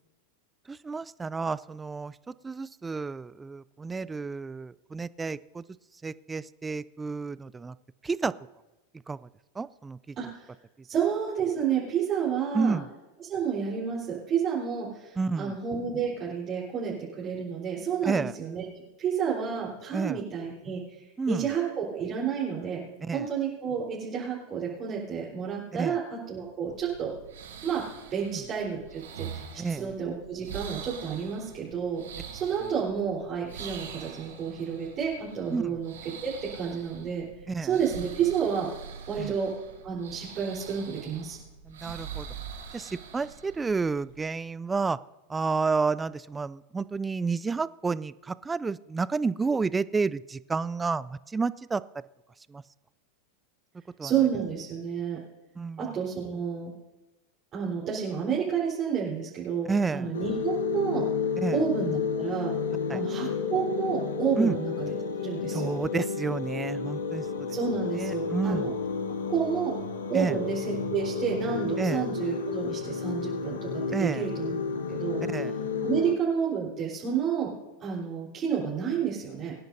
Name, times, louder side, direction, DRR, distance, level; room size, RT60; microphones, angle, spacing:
voice 1, 0.7-2.2 2.4-5.6 6.0-7.8 8.0-8.3 9.1-9.3 9.6-10.2 12.5-12.9 15.2-15.6 18.0-18.3 19.9-20.2 21.2-21.5 23.0-23.3 25.7-26.0 28.2-28.4 29.6-29.9 35.5-35.8 37.5-37.8 39.2-39.3 41.7-42.3 42.7-45.0 45.3-51.8 52.5-52.6 54.0-54.1 55.6-55.9 59.7-60.1 61.4-61.6 62.9-63.0 64.4-64.6 65.5-67.6 67.9-68.7 70.1-70.4 71.8-72.1 73.9-74.3 75.3-75.5, right 4 dB, 15° right, 18 dB, 0.4 m, -30 dB
voice 2, 10.2-10.5 10.9-12.8 13.2-18.6 19.0-22.8 23.1-26.0 26.3-27.1 27.6-32.0 32.4-35.9 36.2-37.2 37.6-38.7 39.1-39.5 39.8-41.4 54.0-55.2 55.8-56.7 57.5-61.1 61.5-62.5 62.9-64.7 65.2-65.8 67.5-68.7 69.3-69.8 70.1-74.5 74.9-75.2 75.8-77.5 77.8-79.5, right 7 dB, 35° right, -7 dB, 4.0 m, -30 dB
sound 1, 26.6-44.2, right 7 dB, 75° right, 2.4 m, -44 dB
sound 2, 60.1-76.1, left 6 dB, 80° left, 1.1 m, -31 dB
24.5 x 10.5 x 2.7 m, 1.1 s
hypercardioid pair, 95°, 0 cm